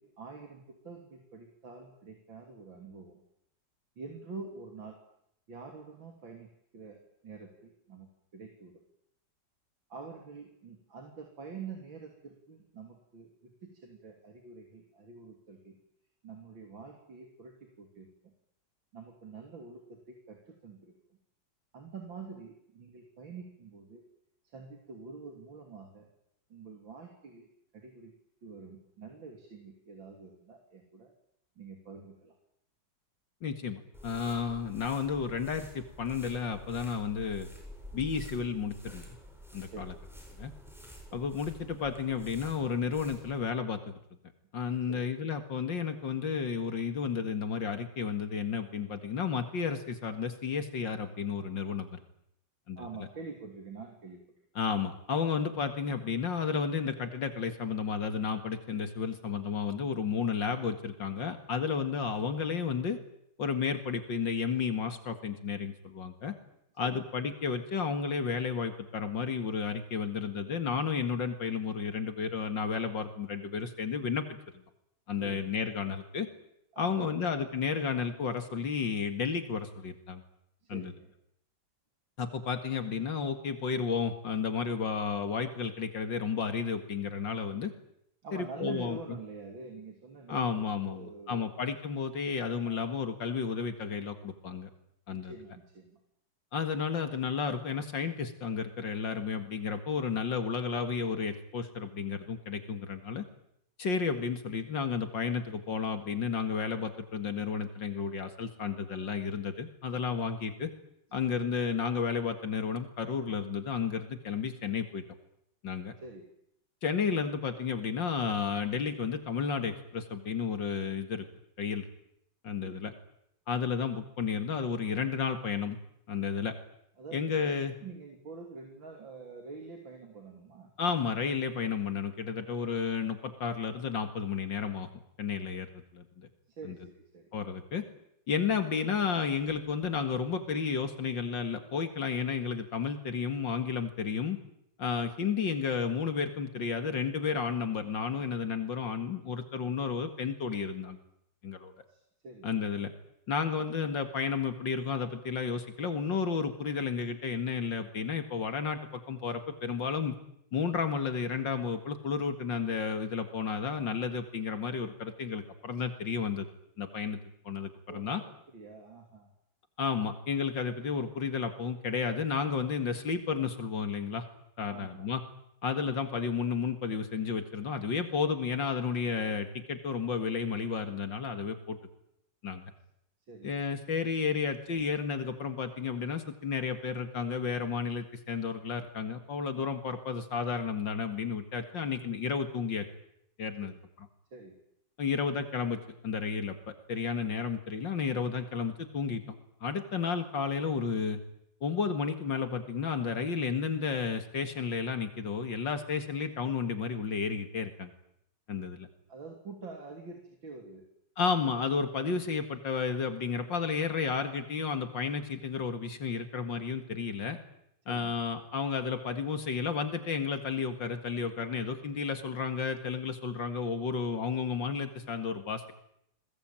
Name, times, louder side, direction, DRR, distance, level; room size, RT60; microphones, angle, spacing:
voice 1, 0.0-3.2 4.0-5.0 5.5-8.8 9.9-15.8 16.2-18.3 18.9-20.9 21.7-24.0 24.4-26.1 26.5-28.1 28.4-31.1 31.6-32.4 39.7-40.0 41.1-41.2 44.9-45.1 52.8-54.2 66.8-67.0 75.2-75.5 76.7-77.3 80.6-81.1 88.2-91.5 92.6-92.8 95.1-96.0 116.0-116.3 122.6-122.9 127.0-127.2 127.8-130.7 136.5-137.3 151.9-152.6 167.9-169.3 174.7-175.1 181.0-181.1 183.3-183.5 193.6-193.8 194.3-194.6 209.1-210.9 217.9-218.2, right 4 dB, 85° right, 3 dB, 3.9 m, -46 dB
voice 2, 33.4-37.5 37.9-39.1 39.5-39.9 40.4-40.5 41.1-44.0 44.5-52.0 52.7-53.1 54.5-63.0 63.4-66.3 66.8-74.2 75.1-76.3 76.8-80.2 80.7-80.9 82.2-87.7 88.3-89.2 90.3-94.7 95.1-95.4 96.5-103.2 103.8-110.7 111.1-115.0 115.6-115.9 116.8-121.3 121.6-121.8 122.4-122.9 123.5-125.8 126.1-126.5 127.1-127.8 130.8-134.9 135.2-135.7 135.9-136.3 136.6-136.9 137.3-137.9 138.3-144.4 144.8-151.0 151.4-151.7 152.4-152.9 153.3-160.1 160.5-166.5 166.8-167.2 167.4-168.2 169.8-174.2 174.6-175.2 175.6-181.8 182.4-182.6 183.4-192.9 193.4-194.1 195.0-196.6 196.9-199.2 199.6-201.2 201.6-207.9 208.5-208.9 211.2-217.4 217.9-225.7, left 6 dB, 75° left, 8 dB, 2.6 m, -32 dB
sound 1, 33.9-43.5, equal, ahead, 7.2 m, -49 dB
29.5 x 21.5 x 9.0 m, 0.76 s
omnidirectional pair, 2.0 m